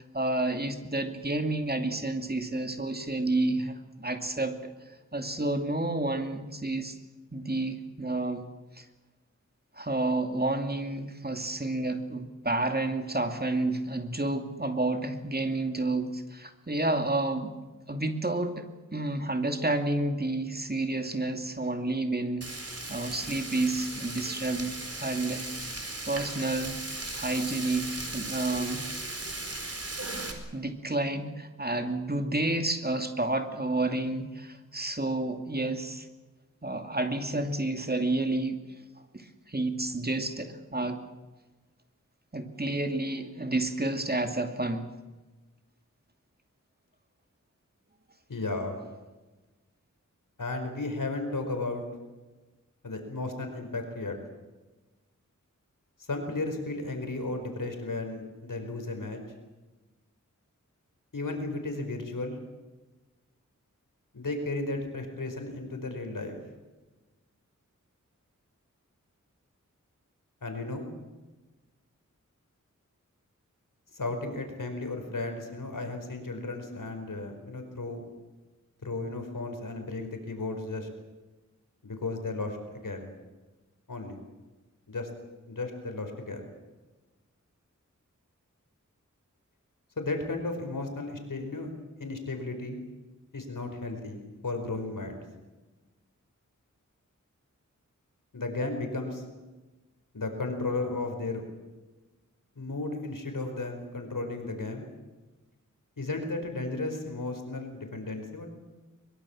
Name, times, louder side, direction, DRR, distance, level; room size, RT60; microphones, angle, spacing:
voice 1, 0.0-7.0 7.3-8.4 8.7-8.9 9.8-17.5 17.9-18.7 18.9-22.4 22.9-25.4 26.1-28.8 30.5-36.1 36.6-38.6 39.1-41.0 42.3-44.9, right 2 dB, 30° right, 6 dB, 2.6 m, -30 dB
Frying (food), 22.4-30.3, right 2 dB, 50° right, 4.1 m, -37 dB
voice 2, 48.3-48.8 50.4-51.8 52.8-54.2 56.1-59.2 61.1-62.4 64.1-66.4 70.4-70.9 73.9-78.0 78.8-80.9 81.8-82.6 82.8-83.1 83.9-84.2 84.9-85.1 85.5-86.4 90.0-91.7 92.0-92.8 93.3-95.2 98.3-99.2 100.1-101.4 102.5-104.9 106.0-108.5, left 2 dB, 90° left, 5 dB, 4.9 m, -34 dB
23.0 x 22.0 x 7.4 m, 1.2 s
wide cardioid pair, 65°, 32 cm